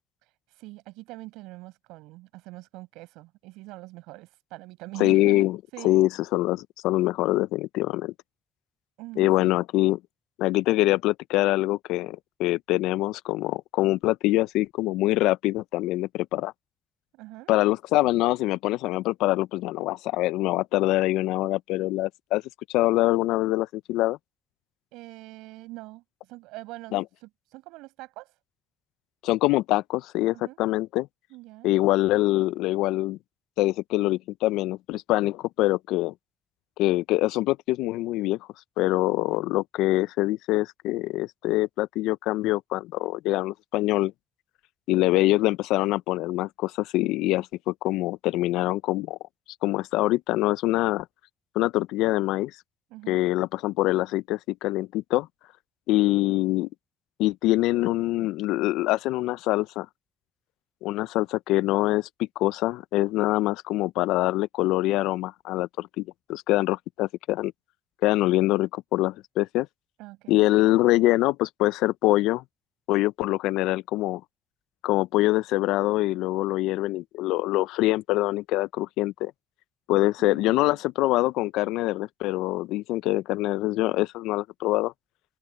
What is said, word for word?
Sí, aquí también tenemos con hacemos con queso, y sí son los mejores, para mí también. Sí, Sí. sí, esos son los son los mejores definitivamente. Mm, Y bueno, sí. aquí aquí te quería platicar algo que que tenemos como como un platillo así como muy rápido también de preparar. Ajá. Para los que saben, ¿no? Si me pones a mí a prepararlo, pues ya no vas a saber, me va a tardar ahí una hora, pero las ¿has escuchado hablar alguna vez de las enchiladas? Eh, no, son, eh, bueno, La su ¿son como los tacos? Son como tacos, sí, Ujú, exactamente. ya. E igual el igual se dice que el origen también es prehispánico, pero que que que son platillos muy, muy viejos, pero lo que se dice es que este platillo cambió cuando llegaron los españoles y le ve ellos le empezaron a poner más cosas y y así fue como terminaron como, pues, como está ahorita, ¿no? Es una una tortilla de maíz Ujú, que la pasan por el aceite así calientito y y tienen un l hacen una salsa, una salsa que no es picosa, es nada más como para darle color y aroma a la tortilla. Entonces quedan rojitas y quedan quedan oliendo rico por las especias. Y okey. el relleno, pues, puede ser pollo, pollo por lo general como como pollo deshebrado y luego lo hierven y lo lo fríen, perdón, y queda crujiente. Puede ser yo no las he probado con carne de res, pero dicen que de carne de res, yo esas no las he probado,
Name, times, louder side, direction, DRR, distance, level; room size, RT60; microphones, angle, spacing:
voice 1, 0.5-6.1 9.0-9.5 17.1-17.6 24.9-28.3 30.3-30.6 31.3-31.7 52.9-53.3 70.0-70.5 80.2-80.8, right 20 dB, 85° right, 5.4 m, -43 dB
voice 2, 5.0-5.6 5.8-8.1 9.2-10.0 10.4-16.5 17.5-22.4 22.7-24.2 26.9-27.0 29.2-31.1 31.6-33.2 33.6-36.1 36.8-38.4 38.8-44.1 44.9-49.2 49.6-51.1 51.5-52.5 53.1-55.3 55.9-56.7 57.2-59.9 60.8-67.5 68.0-69.7 70.3-72.4 72.9-74.2 74.8-79.3 79.9-84.9, left 17 dB, 85° left, 0.6 m, -24 dB
open air
supercardioid pair, 55°, 0 cm